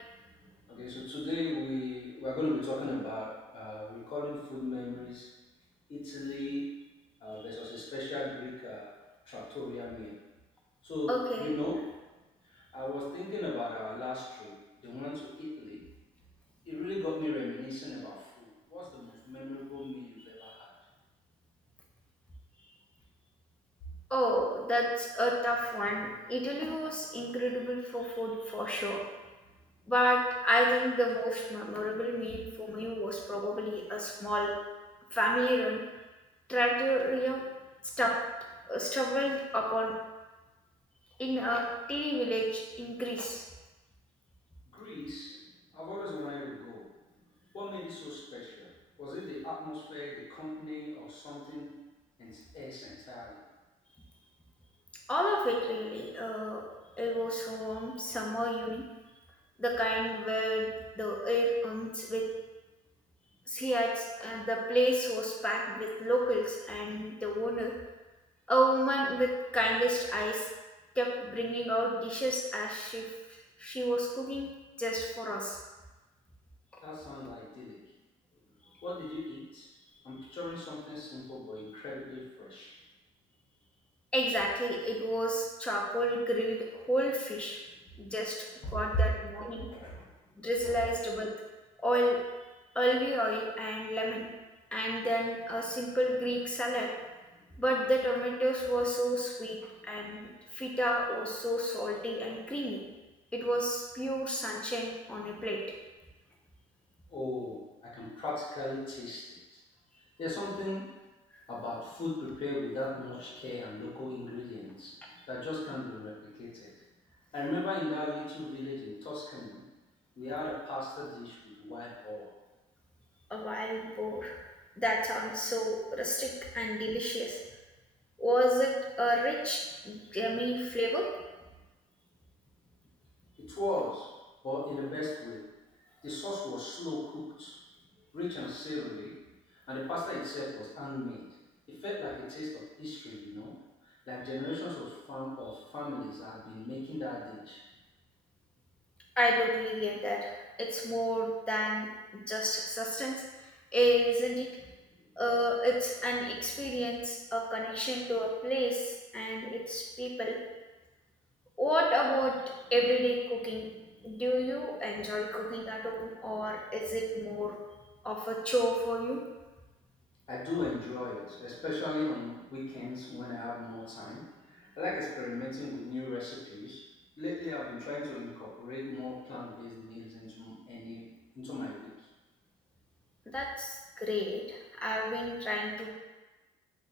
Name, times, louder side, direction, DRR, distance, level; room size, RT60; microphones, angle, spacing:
voice 1, 0.4-5.3 5.9-6.7 7.2-8.9 9.2-10.1 10.8-11.8 12.5-14.5 14.8-15.8 16.6-20.7 44.7-45.4 45.7-46.9 47.5-48.7 49.0-51.8 52.2-53.4 76.8-77.8 78.8-79.7 80.0-82.7 88.6-88.7 89.6-90.1 97.3-97.5 107.1-109.6 110.2-110.8 111.5-116.7 117.3-119.6 120.2-122.3 133.5-134.1 134.4-135.5 136.0-137.6 138.1-139.2 139.5-141.3 141.7-143.5 143.8-147.6 162.7-162.8 163.9-164.1 170.3-176.8 177.2-181.1 181.3-182.1, left 2 dB, 45° left, -5 dB, 1.1 m, -38 dB
voice 2, 11.1-11.5 20.4-20.5 24.1-29.0 29.9-34.5 35.1-35.8 36.5-37.4 38.0-38.1 38.6-39.9 41.2-43.4 55.1-56.6 57.0-58.8 59.6-62.2 63.5-67.7 68.5-70.5 71.0-73.1 73.6-74.5 74.8-75.6 84.1-87.6 88.0-88.5 88.7-89.7 90.4-91.3 91.8-92.2 92.7-94.3 94.7-96.9 97.6-99.6 99.8-102.8 103.3-105.6 123.3-124.4 124.8-127.4 128.2-131.1 149.2-151.9 152.3-153.2 153.7-154.5 155.2-160.4 161.6-162.4 162.7-163.7 164.0-167.6 168.0-169.2 183.3-185.9, equal, 10° left, -1 dB, 0.6 m, -31 dB
2.8 x 2.5 x 4.0 m, 1.2 s
cardioid pair, 125°, 13 cm